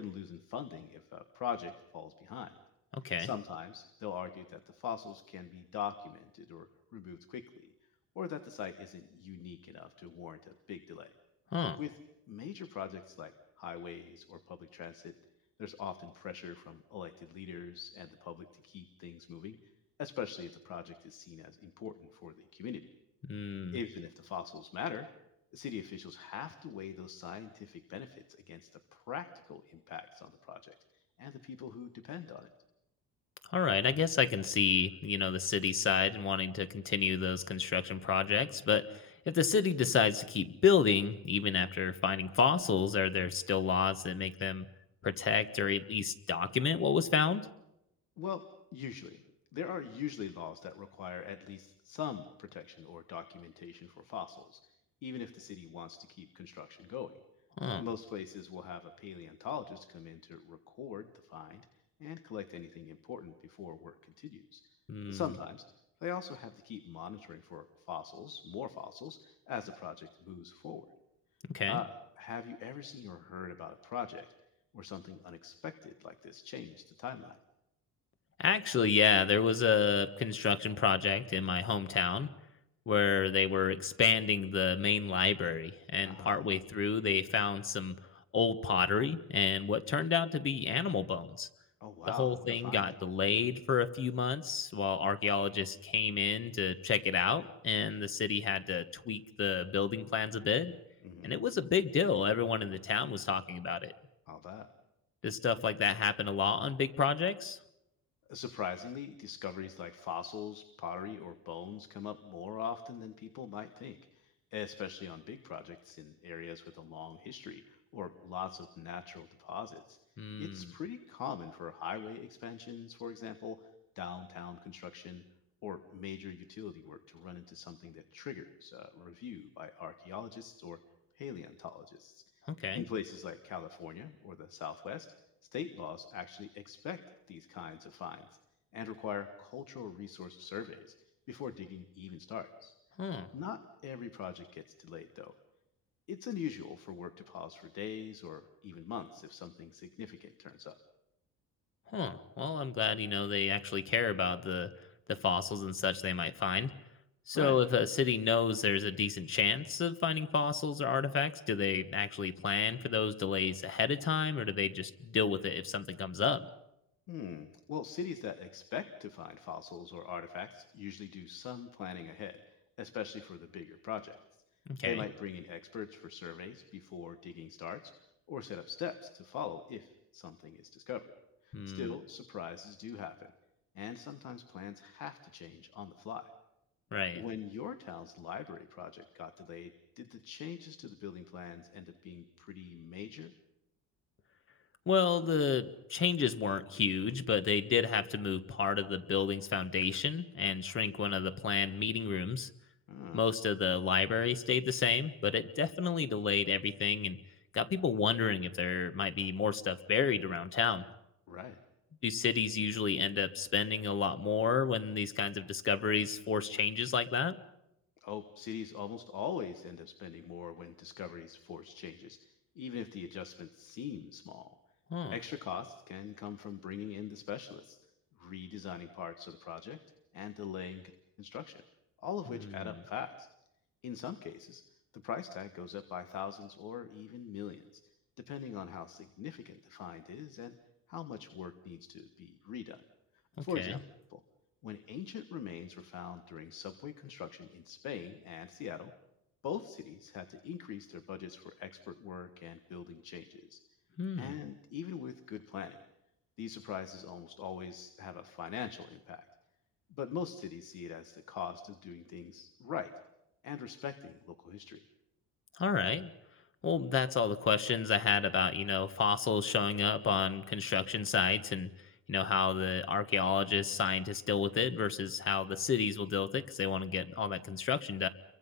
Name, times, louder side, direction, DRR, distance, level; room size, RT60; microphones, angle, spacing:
voice 1, 0.0-2.5 3.2-7.4 8.1-11.1 11.8-12.0 12.3-13.3 13.6-15.1 15.6-19.6 20.0-22.9 23.7-25.1 25.5-32.5 43.1-43.2 48.2-48.4 48.7-49.2 49.5-54.6 55.0-57.1 57.8-61.6 62.0-64.6 65.1-65.6 66.0-70.9 71.7-71.9 72.2-74.3 74.7-77.4 86.0-86.4 91.8-92.9 101.0-101.4 104.3-104.7 108.3-120.0 120.4-123.6 124.0-125.2 125.6-130.8 131.1-132.2 132.7-135.1 135.5-137.0 137.3-138.3 138.7-140.9 141.3-142.7 143.3-145.3 146.1-150.7 157.3-157.6 167.1-174.2 174.8-177.9 178.3-181.0 181.4-183.3 183.7-186.3 187.1-189.7 190.0-193.3 202.9-203.2 211.3-211.6 218.0-222.2 222.5-224.5 225.1-227.8 228.2-229.8 230.1-230.8 231.2-231.6 232.0-233.3 233.8-234.6 234.9-237.6 238.3-240.5 240.9-242.8 243.4-243.8 244.1-244.2 244.6-248.9 249.4-253.6 254.2-255.8 256.4-259.3 259.9-262.9 263.4-264.8, left 9 dB, 75° left, 10 dB, 1.4 m, -43 dB
voice 2, 23.3-23.8 33.5-44.7 45.0-47.5 57.6-57.8 64.9-65.2 71.5-71.8 78.4-82.3 82.9-87.9 88.3-91.5 92.1-100.8 101.2-103.9 105.2-107.6 120.2-120.7 132.5-132.8 143.0-143.3 151.9-154.7 155.1-156.7 157.3-166.4 174.7-175.0 181.5-181.9 186.9-187.2 194.9-202.5 203.1-207.2 207.5-210.8 212.0-217.3 224.9-225.1 232.6-232.7 243.4-243.8 254.0-254.3 265.6-266.1 266.6-271.7 272.1-278.1, left 7 dB, 40° left, 12 dB, 1.3 m, -30 dB
30.0 x 23.5 x 5.6 m, 0.83 s
cardioid pair, 115°, 31 cm